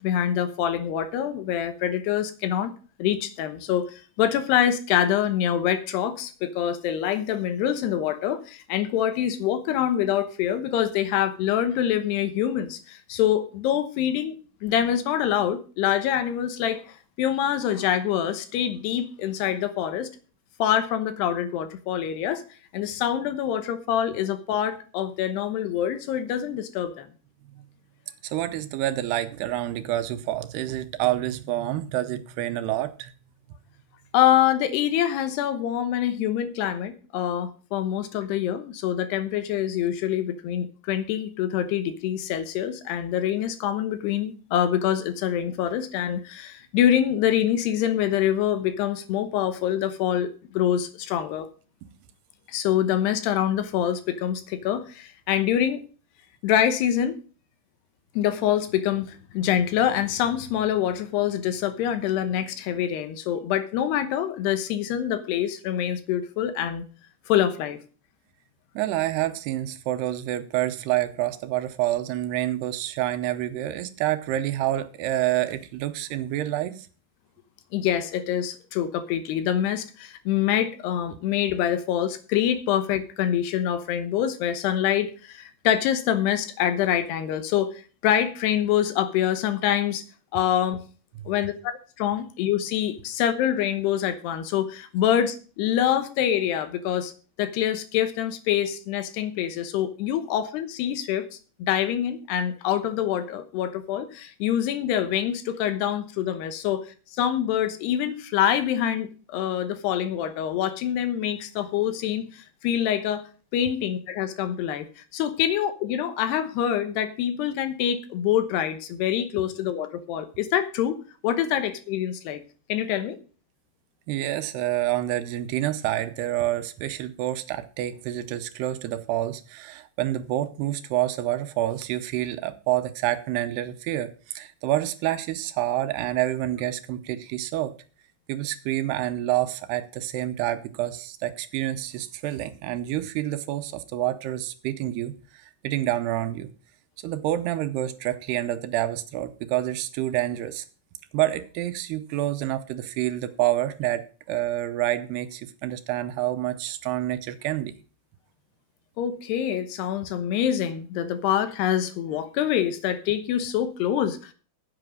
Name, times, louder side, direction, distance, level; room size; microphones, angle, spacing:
voice 1, 0.0-2.7 3.0-14.4 14.6-20.1 20.6-22.4 22.7-27.1 34.1-51.5 52.5-55.8 56.4-57.2 58.2-66.8 67.3-67.8 77.7-90.0 90.3-90.8 91.3-97.1 97.4-101.3 101.6-113.2 113.5-121.0 121.2-122.4 122.7-123.2 159.0-164.3, left 10 dB, 80° left, 3.1 m, -25 dB
voice 2, 28.2-33.1 68.8-76.9 124.1-137.7 138.3-145.1 145.4-146.5 147.0-150.6 151.1-157.7, right 14 dB, 80° right, 2.8 m, -28 dB
10.0 x 8.6 x 6.3 m
omnidirectional pair, 4.9 m